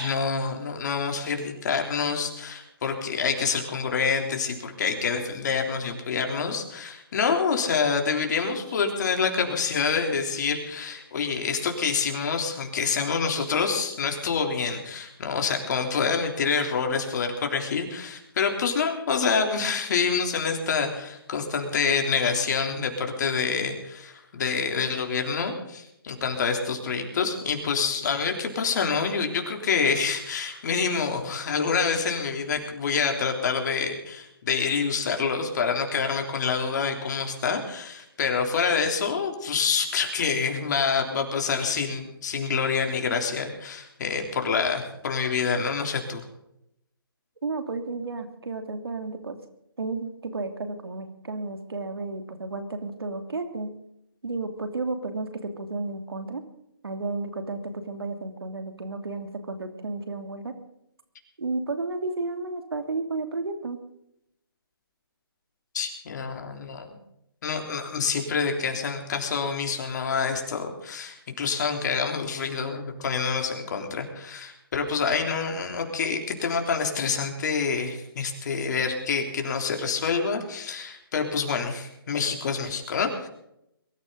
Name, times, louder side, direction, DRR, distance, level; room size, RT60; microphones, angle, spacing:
voice 1, 0.0-46.2 65.7-67.0 67.4-83.3, left 5 dB, 50° left, 4 dB, 3.5 m, -27 dB
voice 2, 47.4-49.4 49.8-53.7 54.2-56.4 56.8-60.5 61.4-63.8, right 3 dB, 85° right, 7 dB, 2.8 m, -32 dB
22.5 x 14.0 x 4.0 m, 0.80 s
hypercardioid pair, 150°, 13 cm